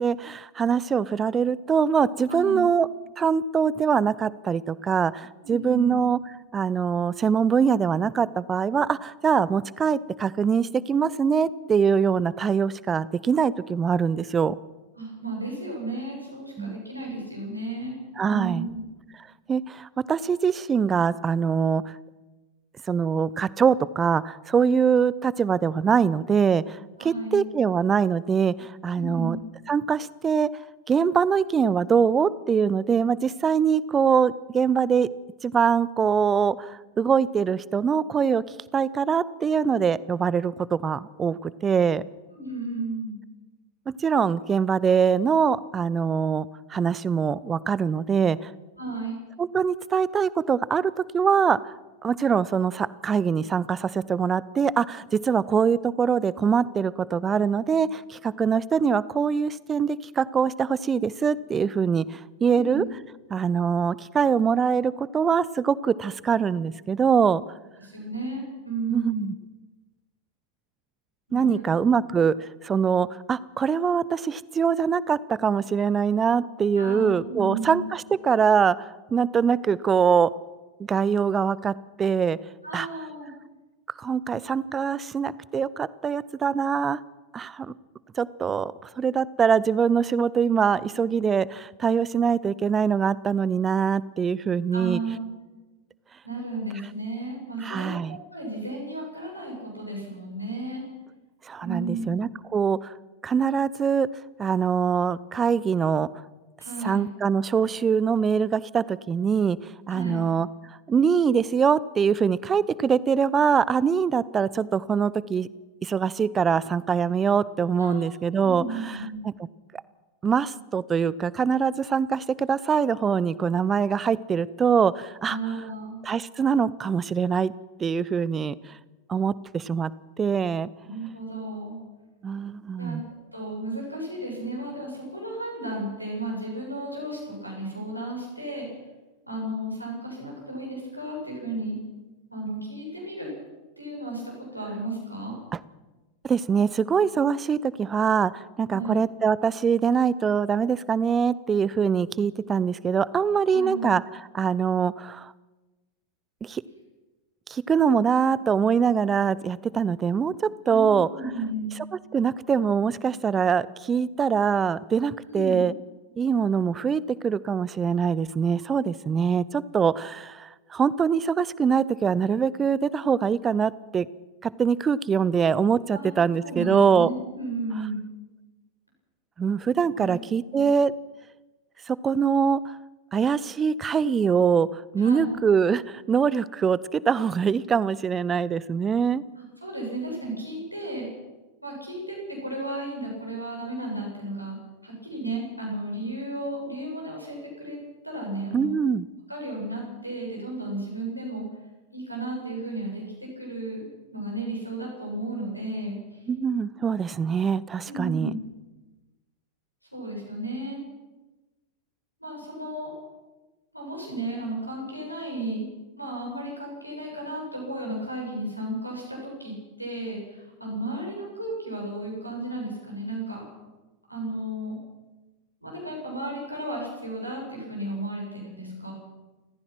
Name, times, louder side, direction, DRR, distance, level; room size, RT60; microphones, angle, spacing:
voice 1, 0.0-2.9 3.2-6.2 6.5-14.5 16.6-16.8 18.2-18.7 19.5-21.9 22.9-29.4 29.7-30.5 30.9-35.1 35.4-38.4 38.7-42.0 43.9-48.5 49.4-51.7 52.0-62.8 63.3-67.4 68.9-69.3 71.3-72.3 72.6-80.3 80.9-82.4 82.7-82.9 84.0-87.0 87.3-87.7 88.2-95.0 97.6-98.2 101.5-102.9 103.2-104.1 104.4-106.1 106.8-109.6 109.9-110.5 110.9-115.5 115.8-119.3 120.2-125.4 126.0-127.5 127.8-128.8 129.1-129.9 130.2-130.7 132.2-133.0 146.2-154.0 154.3-155.3 156.4-156.6 157.5-161.1 162.1-165.7 166.2-174.1 174.4-177.1 179.4-180.9 181.9-182.7 183.1-189.2 198.5-199.1 206.3-208.3, right 6 dB, 20° right, 20 dB, 0.7 m, -23 dB
voice 2, 2.3-2.7 5.4-6.0 15.0-18.0 18.2-18.8 27.0-27.4 28.9-29.4 42.4-43.2 48.8-49.2 62.5-62.8 67.8-69.2 71.3-71.6 71.9-72.1 76.8-77.8 82.6-83.3 94.7-95.3 96.2-100.8 101.6-102.2 106.6-107.1 109.9-110.2 117.8-118.0 118.4-119.2 125.2-126.0 130.8-131.8 132.8-133.0 133.3-138.7 139.3-141.8 142.3-143.3 143.8-145.3 148.7-149.0 153.5-153.9 160.7-161.7 165.2-165.6 175.9-176.1 176.4-178.0 179.9-180.2 180.5-180.7 185.0-185.3 189.4-191.1 191.6-194.6 194.8-197.8 198.0-198.7 199.3-201.4 201.9-206.2 207.8-208.4 209.9-210.8 212.2-212.9 213.7-215.7 216.0-219.5 219.8-223.4 224.1-224.8 225.6-228.9, right 2 dB, 90° right, -2 dB, 7.9 m, -33 dB
29.0 x 15.0 x 6.1 m, 1.1 s
figure-of-eight pair, 90°, 0 cm